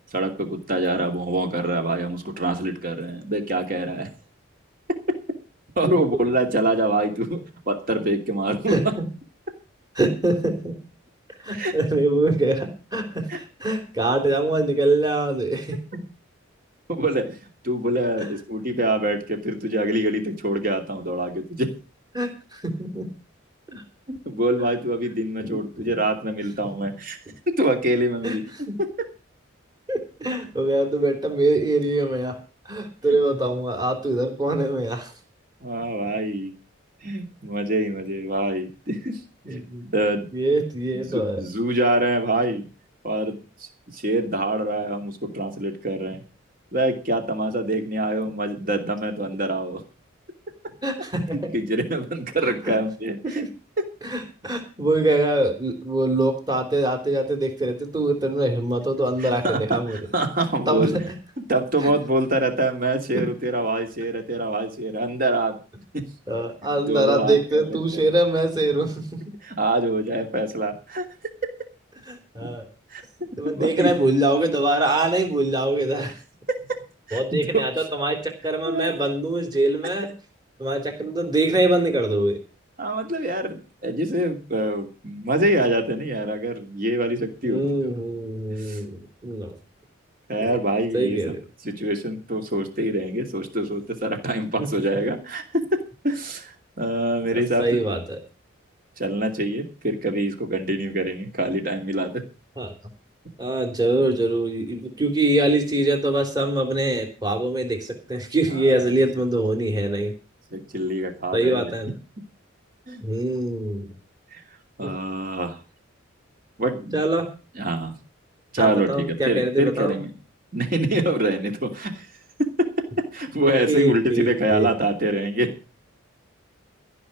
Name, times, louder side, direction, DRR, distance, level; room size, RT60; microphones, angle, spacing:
voice 1, 0.1-4.1 5.8-8.7 11.5-11.7 13.3-13.4 16.9-17.4 17.6-21.7 24.1-27.2 27.6-28.4 28.8-29.1 35.6-36.5 37.0-39.2 39.5-39.6 39.9-40.3 40.9-42.7 43.0-43.7 43.9-46.2 46.7-49.8 51.5-53.4 53.8-53.9 59.2-60.9 61.5-65.6 65.9-66.0 66.9-68.0 69.4-71.0 72.9-73.9 76.5-76.8 77.1-77.6 78.7-79.2 79.8-79.9 82.8-87.6 88.6-88.8 90.3-91.3 91.6-95.6 96.0-97.6 99.0-102.2 108.5-109.0 110.5-111.7 112.9-113.0 114.3-114.4 114.8-115.6 116.6-117.0 117.6-118.0 118.5-120.1 120.5-122.1 123.1-125.5, right 1 dB, 40° right, 5 dB, 2.8 m, -25 dB
voice 2, 8.7-9.1 9.9-10.8 11.4-16.0 18.2-18.3 22.1-23.1 23.7-23.8 25.5-26.0 28.2-28.4 29.9-32.4 32.7-35.1 39.4-39.9 40.3-41.4 50.8-51.5 52.4-52.7 53.2-53.5 54.0-60.0 60.7-61.0 61.8-61.9 63.1-63.3 66.3-69.2 72.1-72.7 73.4-76.2 77.1-80.1 80.6-82.4 87.4-89.6 90.4-90.5 90.9-91.4 94.6-94.7 97.3-98.2 102.6-102.7 103.4-110.1 111.3-111.9 113.0-113.9 114.8-114.9 116.9-117.3 118.6-120.0 123.7-124.7, right 2 dB, 20° right, 4 dB, 3.2 m, -24 dB
15.0 x 5.7 x 9.4 m, 0.34 s
head